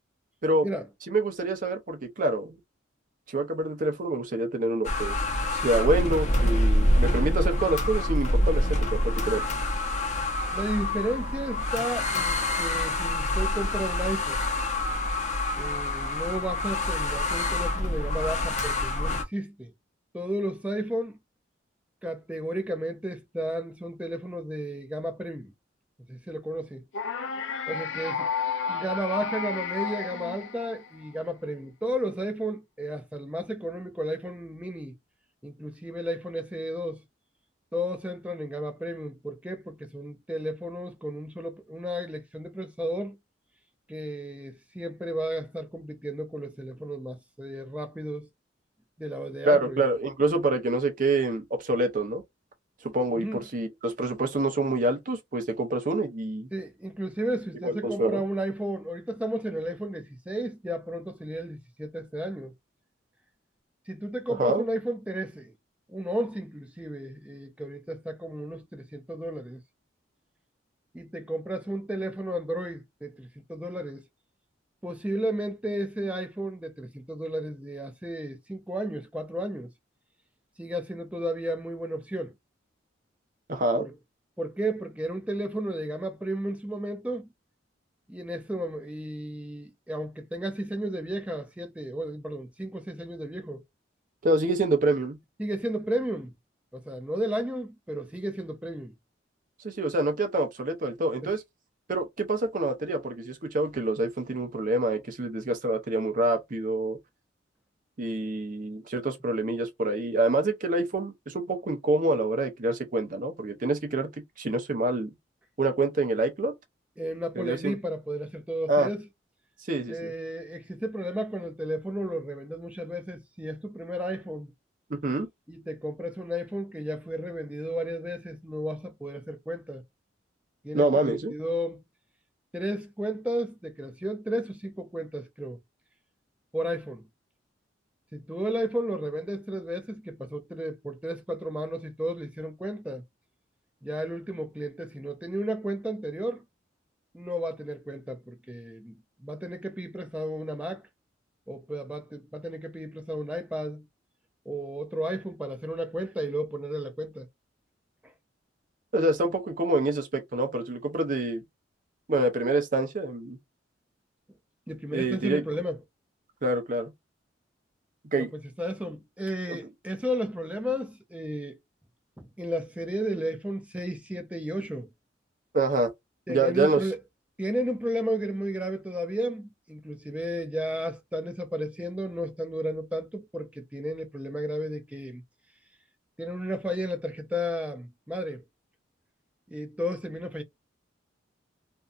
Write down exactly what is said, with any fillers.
Pero Mira, sí me gustaría saber porque, claro, si voy a cambiar de teléfono, me gustaría tener uno que sea bueno y me permita hacer todas las cosas sin importar la estética, prácticamente. la diferencia está en que si usted compra un iPhone, eh, no vas a tener un teléfono de gama baja porque no existe. Todos los iPhone categóricamente están, son teléfonos de gama premium. No sé si se lo conoce. O sea que es gama baja, gama media, gama alta y gama premium. Todos los iPhone, eh, hasta el más económico, el iPhone mini, inclusive el iPhone S E dos, todos entran en gama premium. ¿Por qué? Porque son teléfonos con un solo, una elección de procesador que siempre va a estar compitiendo con los teléfonos más eh, rápidos de la de Claro, Android. claro, incluso para que no se queden obsoletos, ¿no? Supongo, y por Ujú. si los presupuestos no son muy altos, pues te compras uno y Sí, inclusive si usted igual se compra funciona. un iPhone, ahorita estamos en el iPhone dieciséis, ya pronto sería el diecisiete este año. Si tú te compras Ajá, un iPhone trece, un once inclusive, eh, que ahorita está como unos trescientos dólares, y te compras un teléfono Android de trescientos dólares, posiblemente ese iPhone de trescientos dólares de hace cinco años, cuatro años, siga siendo todavía muy buena opción. ajá. ¿Por, ¿por qué? Porque era un teléfono de gama premium en su momento y en este mom- y aunque tenga seis años de vieja, siete, o, perdón, cinco o seis años de viejo, Pero sigue siendo premium. sigue siendo premium. O sea, no del año, pero sigue siendo premium. Sí, sí, o sea, no queda tan obsoleto del todo. Es, Entonces, pero ¿qué pasa con la batería? Porque sí he escuchado que los iPhone tienen un problema de que se les desgasta la batería muy rápido y ciertos problemillas por ahí. Además de que el iPhone es un poco incómodo a la hora de crearse cuenta, ¿no? Porque tienes que crearte, si no estoy mal, una cuenta en el iCloud. en Apple Vendría I D siendo- para poder hacer todo así Ah, es. sí, sí, sí. Eh, existe problema con el teléfono, lo revendes muchas veces. Si es tu primer iPhone Ujú. y te compras un iPhone que ya fue revendido varias veces, no vas a poder hacer cuenta. Tiene No mames, ¿eh? permitido tres cuentas de creación, tres o cinco cuentas, creo, por iPhone. Si tú el iPhone lo revendes tres veces, que pasó tre- por tres, cuatro manos y todos le hicieron cuenta, ya el último cliente, si no tenía una cuenta anterior, no va a tener cuenta porque va a tener que pedir prestado una Mac o pues, va a, te- va a tener que pedir prestado un iPad o otro iPhone para hacer una cuenta y luego ponerle la cuenta. O sea, está un poco incómodo en ese aspecto, ¿no? Pero si lo compras de, bueno, de primera instancia, em, De primera eh, instancia no hay diré, problema. claro, claro. Ok. Pero pues está eso. Eh, eso de los problemas eh, en la serie del iPhone seis, siete y ocho. Ajá. Ya, Tenían ya un, nos. prole- tienen un problema gr- muy grave todavía, inclusive ya están desapareciendo, no están durando tanto porque tienen el problema grave de que tienen una falla en la tarjeta madre y todos terminan fallando.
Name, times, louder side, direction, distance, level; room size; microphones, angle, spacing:
voice 1, 1.1-2.6 3.3-5.2 5.5-9.4 49.5-52.2 52.8-56.5 57.6-58.2 64.4-64.6 83.5-83.8 94.2-95.2 99.6-101.4 101.9-107.0 108.0-114.1 114.4-115.1 115.6-116.5 117.4-117.8 118.7-118.9 119.7-120.1 124.9-125.3 130.7-131.3 158.9-161.4 162.1-163.4 164.9-165.4 166.4-166.9 168.1-168.3 169.5-169.6 175.5-175.9 176.3-176.8, right 2 dB, 45° right, 0.8 m, -26 dB
sound 1, 4.8-19.2, left 1 dB, 40° left, 0.7 m, -26 dB
voice 2, 10.5-14.5 15.6-19.7 20.1-21.2 22.0-25.5 26.1-26.8 27.7-28.3 28.7-34.9 35.4-37.0 37.7-43.2 43.9-48.3 49.0-49.8 53.2-53.5 56.5-62.5 63.9-65.5 65.9-69.6 70.9-74.0 74.8-79.7 80.6-82.3 83.8-83.9 84.4-87.3 88.1-93.6 95.4-96.3 96.7-98.9 117.0-119.1 119.9-124.5 125.5-129.8 130.6-131.8 132.5-135.6 136.5-137.1 138.1-143.0 143.8-146.4 147.1-150.8 151.5-153.8 154.5-157.3 164.7-165.8 168.1-171.6 172.2-174.9 176.3-177.0 177.4-185.2 186.2-188.4 189.5-190.4, equal, 5° right, 0.5 m, -33 dB
sound 2, 26.9-31.1, left 6 dB, 80° left, 0.5 m, -31 dB
2.7 x 2.3 x 2.4 m
head